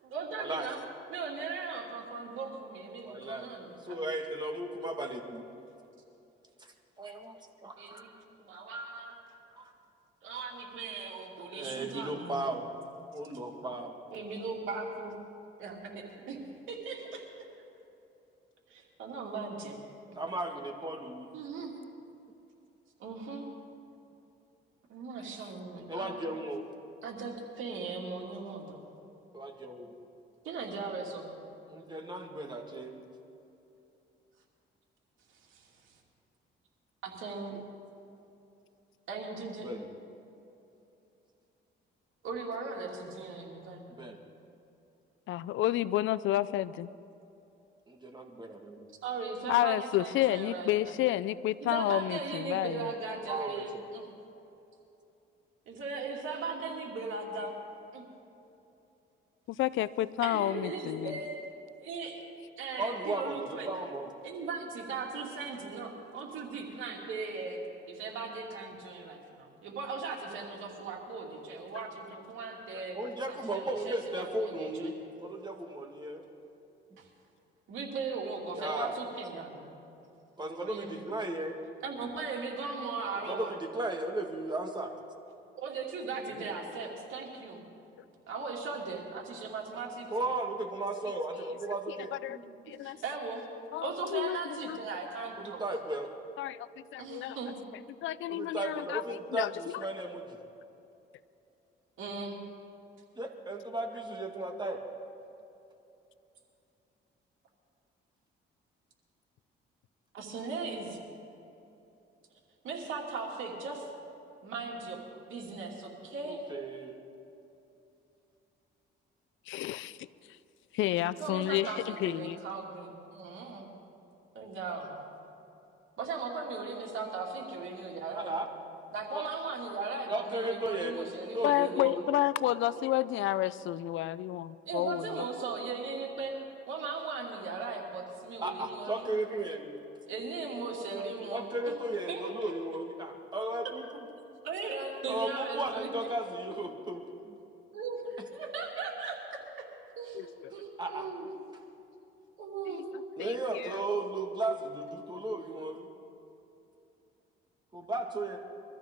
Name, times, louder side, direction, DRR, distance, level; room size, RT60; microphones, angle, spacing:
voice 1, 0.0-0.8 1.1-4.0 7.8-8.1 8.4-9.2 10.2-12.5 14.1-15.1 15.6-16.4 16.7-17.2 18.7-19.8 21.3-21.8 23.0-23.5 24.9-26.1 27.0-28.8 30.4-31.3 35.5-35.9 37.0-37.6 39.1-39.7 42.2-43.8 49.0-50.9 51.6-54.1 55.7-57.5 57.9-58.0 60.2-61.4 61.8-62.2 62.6-63.7 64.2-67.6 67.9-73.0 73.3-74.9 77.0-77.1 77.7-79.7 80.6-81.0 81.8-83.5 85.6-87.6 88.3-90.1 92.3-92.5 92.8-93.5 93.8-95.6 97.0-97.6 102.0-102.4 110.1-111.0 112.6-113.9 114.4-115.0 115.3-116.4 121.2-123.7 124.3-125.0 126.0-128.4 128.9-132.0 134.7-136.4 136.7-139.1 140.1-141.7 142.0-142.5 144.4-146.1 147.7-149.7 150.0-151.3 152.4-152.8, right 4 dB, 80° right, -1 dB, 2.7 m, -38 dB
voice 2, 3.0-3.5 3.8-5.4 7.0-8.2 9.5-9.7 11.5-12.7 13.1-13.9 20.2-21.3 25.9-26.6 29.3-29.9 31.7-33.0 37.5-37.6 39.6-39.9 44.0-44.2 47.9-48.9 53.2-53.7 62.8-64.1 72.9-75.0 75.2-76.2 78.5-79.0 80.4-81.6 83.3-84.9 86.4-86.6 90.1-92.1 95.4-96.1 98.3-100.4 103.2-104.8 116.2-117.0 128.1-128.5 129.1-129.3 130.1-132.1 138.4-139.8 141.0-143.9 145.1-147.4 150.8-151.1 153.2-155.9 157.7-158.4, right 2 dB, 20° right, 2 dB, 1.9 m, -36 dB
voice 3, 45.3-46.9 49.5-52.9 59.5-61.2 91.9-92.4 92.7-93.0 93.7-94.4 94.6-94.8 96.4-96.6 96.9-97.4 98.0-99.0 99.3-99.8 119.5-120.0 120.7-122.4 131.4-135.0 153.2-153.7, left 14 dB, 80° left, 17 dB, 0.5 m, -30 dB
23.0 x 14.0 x 3.8 m, 2.8 s
cardioid pair, 90°, 20 cm